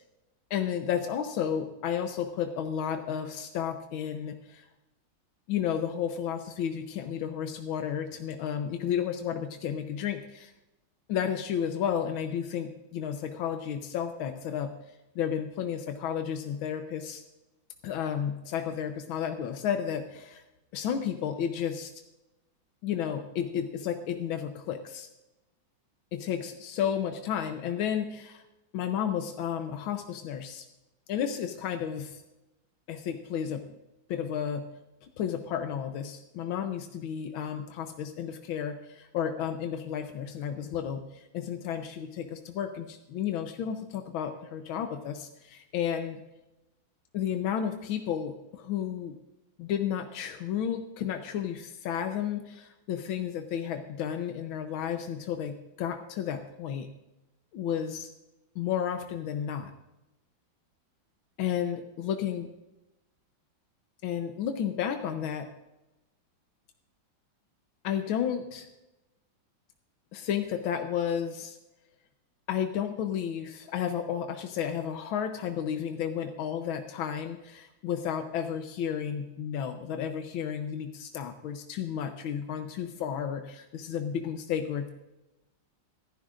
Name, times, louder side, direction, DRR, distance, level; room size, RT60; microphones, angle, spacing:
voice 1, 0.5-4.7 5.5-10.5 11.1-14.7 15.1-17.2 17.8-20.4 20.7-21.9 22.8-25.1 26.1-28.4 28.7-30.6 31.1-32.2 32.9-33.6 34.1-34.7 35.0-46.2 47.1-49.1 49.6-56.9 57.5-58.1 58.5-59.7 61.4-62.5 64.0-65.5 67.8-68.7 70.1-71.6 72.5-84.9, left 8 dB, 85° left, 6 dB, 1.7 m, -32 dB
27.0 x 10.5 x 2.5 m, 0.97 s
omnidirectional pair, 2.2 m